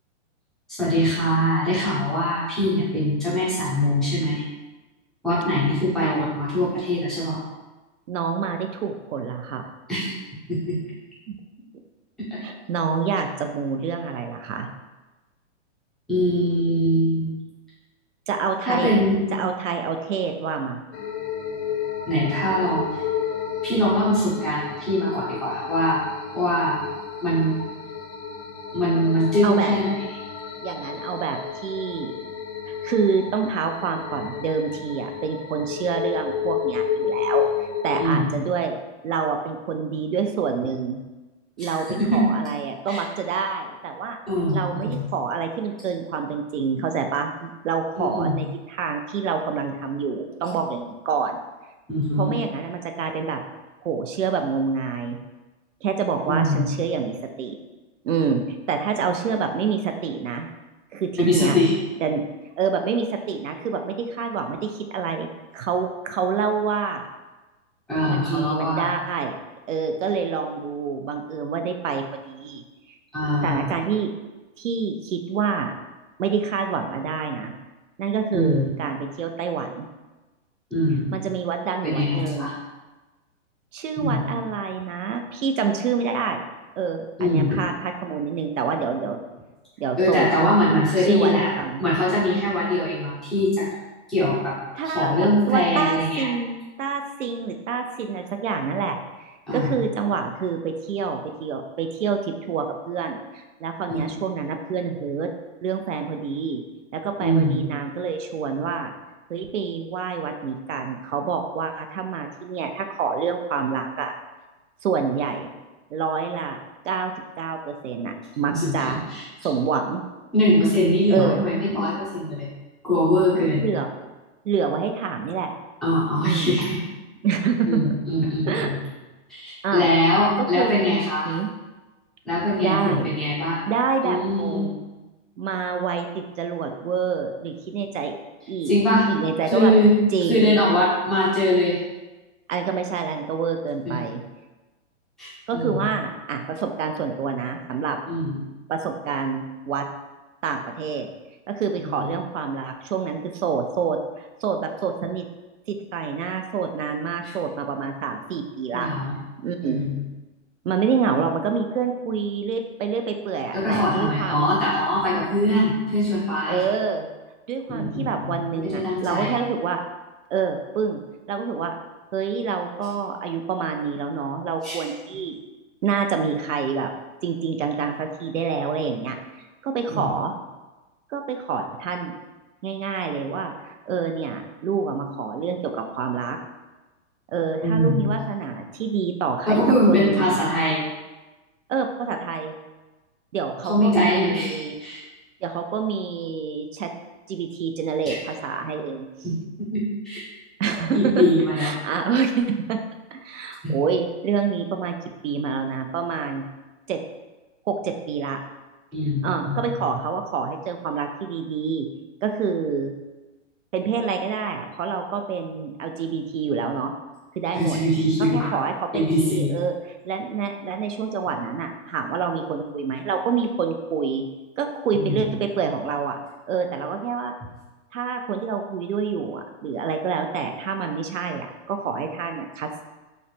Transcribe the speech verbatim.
สวัสดีค่ะได้ข่าวมาว่าพี่เนี่ยเป็นเจ้าแม่สายมูใช่ไหมวัดไหนนี่คือไปแบบมาทั่วประเทศแล้วใช่ปะ น้องมาได้ถูกคนละค่ะ น้องอยากจะมูเรื่องอะไรล่ะคะอืมจะเอาไทยถ้าเป็นจะเอาไทยเอาเทศว่ามาไหนถ้าลองพี่ลองเล่าประสบการณ์ของพี่มาก่อนดีกว่าว่าว่ามันมันมันจึ้งเอาแบบแค่ไหนอย่างนั้นเอาแบบที่คือต้องเท้าความก่อนเดิมทีอ่ะเป็นคนเชื่อเรื่องพวกเนี้ยอยู่แล้วแต่อืม อาจจะด้วยเราอ่ะเป็นคนดีด้วยส่วนหนึ่งเราไปขออะไร อ่ะก็มักจะได้แต่ว่าอืมเราไม่ได้ขออะไรที่มันเกินความเป็นจริงเข้าใจปะเราขออืมอืมในทิศทางที่เรากำลังทำอยู่ต้องบอกอย่างนี้ก่อนอืมเพราะไม่อย่างนั้นมันจะกลายเป็นแบบโหเชื่อแบบงมงายแค่จะบอกว่าอืมฉันเชื่ออย่างมีสติ อืมแต่ถ้าจะเอาเชื่อแบบไม่มีสตินะคือทริไม่ปเนี้ยมีสติแต่เออแบบไม่มีสตินะคือแบบไม่ได้คาดหวังไม่ได้คิดอะไรเขาเขาเล่าว่าอ่ามันเขาเล่าว่าดีมันได้เออก็เลยลองดูบังเอิญว่าได้ไปพอดีอ่สถานการาณ์ที่ที่คิดว่าไม่ได้คาดหวังมาได้นะนั่นก็คืออืมการไปเที่ยวไต้หวันอืมมันจะมีวัดดังอเป็นยู่วัดหนึ่ง ยังไงจ๊ะชื่ออืมวัดอะไรนะพี่จำชื่อไม่ได้เอออันเนี้ยพลาดอืม พลาดข้อมูลนิดนึงแต่ว่าเดี๋ยวเดี๋ยวเดี๋ยวเออแต่แต่ส่งว่าเหมือนมันเคยได้ชื่อยินแหละวัดให้ฟังเหมือนเขาจะมีแค่วัดเดียวเองเนาะที่จะเกี่ยวกับถ้าของเรื่องแฟวัดต้านอะไรเงี้ยซินต้าซิงหรือต้าซินอะไรสักอย่างนั่นแหละก็คืออ่าจังหวะคือไปเที่ยวไปเที่ยวไปเที่ยวทริปทัวร์กับเพื่อนแล้วคราวเนี้ยช่วงนั้นนะเพื่อนเฮิร์ตเรื่องแฟนพอดีแล้วก็ไปพออืมดีนางก็เลยชวนว่าเฮ้ยไปไหว้วัดนี้กันเขาบอกว่าถ้ามาที่เนี่ยถ้าขอเรื่องความรักอะ ส่วนใหญ่ร้อยละเก้าสิบเก้าเปอร์เซ็นต์น่ะมักจะสมหวังหนึ่งเปอร์เซ็นต์นี่เหลืเอออไว้ทำไมไม่ร้อยเปอร์เซ็นต์ไปเลยกลัวเวอร์เกินเหลือเหลือไว้ให้ถามนี่แหละอ่าโออืเคมอืมอืมอืมอืมอ่าแล้วก็คือแล้วเป็นไงคะอืมแล้วเป็นไงได้ผลเป็นไงบ้างได้อืแบบงมงมาไวติดจรวดเวอร์หรือคิดในใจอีกจริงป่ะอีกในใจคือก็แบบจริงคือเดินออกวัดมาเจอเลยอันนก็ไม่ใช่แล้วอันนก็เวอร์เกินไป ก็อืมคือว่าอ่ะประสบการณ์ส่วนตัวนะสำหรับอืมประสบการณ์วัดต่างประเทศก็คือไปขอเรื่องความรักช่วงนั้นคือโสดโสดโสดแบบโสดสนิทจิตใส่หน้าโสดนานมากโสดมาประมาณสามสี่ปีละอ่าอืมอืม มันไม่ได้เหงาหรอกมันก็มีเพื่อนคุยเรื่อยไปเรื่อยไปเปื่อยอะแต่แล้วไปขอทำไมด้วยความอ๋อแต่อ๋อไปกับเพื่อนเพื่อนชวนไปเออด้วยคอืมอืมวามที่แบบวันหนึ่งไม่ได้อะตั้งใจเราก็แค่รู้สึกว่าเออปึ้งเราก็รู้สึกว่าเฮ้ยเราก็อายุประมาณนี้แล้วเนาะเราควรที่น่าจะมีใครแบบจริงๆจังๆสักทีได้แล้วอะไรอย่างเงี้ยก็ไปขออืมก็ไปขอท่านง่ายๆเลยว่าเออเนี่ยลูกอะมาขอเรื่องเกี่ยวกับความรักเอออืถ้าลูกมีวามสนาที่ดีต่อใครสักแล้วก็คือเป็นคนหนึ่ง ภาษาไทยเออภาษาไทยเดี๋ยวเขาเขามีก็มีใจอยู่เดี๋ยวเขาก็มี Chat จี พี ที generate ภาษาให้เอง กี่ปีมาแล้ว อ่ะโอเคโอ้ยเรื่องนี้ประมาณกี่ปีมาแล้วนะประมาณเจ็ดหกเจ็ดปีละอืมอ่าอืมก็ไปขอเขาว่าขอให้เจอความรักที่ดีๆก็คือเป็นเพศอะไรก็ได้อะเพราะเราก็เป็น แอล จี บี ที อยู่แล้วเนาะคือได้หมดก็ แอล จี บี ที คิว แค่ขอให้เขาเป็นที่ เอ บี ซี เออและและและในช่วงจังหวะนั้นอะถามว่าเรามีคนคุยไหมเราก็มีคนคุยก็คุยอืมไปเรื่อยไปเปื่อยของเราอะเออแต่เราก็แค่ว่าถ้าคนที่เราคุยด้วยอยู่อะหรืออะไรก็แล้วแต่ถ้ามันไม่ใช่อ่ะก็ขอให้ท่านอ่ะคัด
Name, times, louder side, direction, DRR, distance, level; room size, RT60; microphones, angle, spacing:
voice 1, 0.8-4.4 5.2-7.4 9.9-10.1 10.5-10.6 16.1-17.3 18.7-19.2 22.1-22.9 23.6-26.0 26.3-26.8 27.2-27.6 28.7-29.9 38.0-38.4 42.0-42.3 42.9-43.0 44.3-45.0 48.0-48.4 51.9-52.4 56.3-56.7 61.2-61.7 67.9-68.9 73.1-73.7 78.3-78.7 80.7-81.1 81.8-82.5 84.0-84.3 87.2-87.6 90.0-91.5 91.8-93.7 94.1-94.6 94.8-96.3 99.5-99.8 103.9-104.2 107.2-107.7 118.5-119.5 120.3-122.5 122.8-123.6 125.8-126.8 127.7-128.8 129.3-131.3 132.3-133.7 134.0-134.7 138.7-139.1 139.5-140.0 140.3-141.8 143.8-143.9 145.2-145.9 148.1-148.4 151.8-152.1 158.7-159.1 159.6-160.0 163.5-166.6 167.7-169.3 174.6-174.8 179.9-180.1 187.6-188.1 189.5-190.8 193.6-195.0 198.1-198.2 199.2-199.3 199.7-200.2 200.9-201.7 203.6-203.7 208.9-209.9 217.5-218.5 218.9-219.5 224.9-225.2, equal, ahead, -10 dB, 0.4 m, -22 dB
voice 2, 5.9-6.4 8.1-9.6 11.3-11.4 12.4-14.7 18.3-19.0 19.3-20.8 29.4-29.7 30.6-32.1 32.7-38.8 39.0-41.0 41.6-41.9 42.1-44.2 44.5-51.4 52.2-53.4 53.8-55.2 55.8-57.5 58.0-60.5 60.9-61.6 62.0-62.2 62.6-67.0 68.0-69.3 69.7-72.6 73.4-74.1 74.6-75.7 76.2-77.5 78.0-79.9 81.1-82.5 83.7-86.4 86.8-89.2 89.8-90.4 91.0-91.9 94.7-105.3 105.6-106.6 106.9-108.9 109.3-114.1 114.8-115.5 115.9-116.6 116.8-117.1 117.4-119.0 119.4-120.0 121.1-121.4 123.3-123.9 124.4-125.5 126.2-126.6 127.2-127.8 128.4-128.7 129.6-129.9 130.4-130.9 131.3-131.5 132.6-133.1 133.7-134.8 135.4-138.1 138.5-138.7 139.1-139.7 140.1-140.6 142.5-144.2 145.5-148.0 148.7-149.9 150.4-151.1 151.5-155.3 155.7-158.9 159.4-159.9 160.6-164.5 166.5-167.1 167.5-169.8 170.3-171.0 171.3-171.8 172.1-175.4 175.8-176.9 177.2-180.4 181.1-182.1 182.6-186.4 187.3-189.6 189.9-190.4 191.7-192.6 193.3-194.7 195.4-196.9 197.3-199.1 200.6-201.3 201.6-202.8 203.1-205.0 205.2-206.5 206.9-207.0 207.7-208.4 209.2-211.9 212.2-212.9 213.7-216.9 217.4-217.8 218.2-219.7 220.0-224.3 224.6-226.2 226.5-227.3 227.9-232.8, right 6 dB, 80° right, 6 dB, 0.6 m, -27 dB
sound 1, 20.9-38.1, left 8 dB, 60° left, 0.6 m, -31 dB
3.2 x 2.0 x 4.1 m, 1.2 s
hypercardioid pair, 145°, 37 cm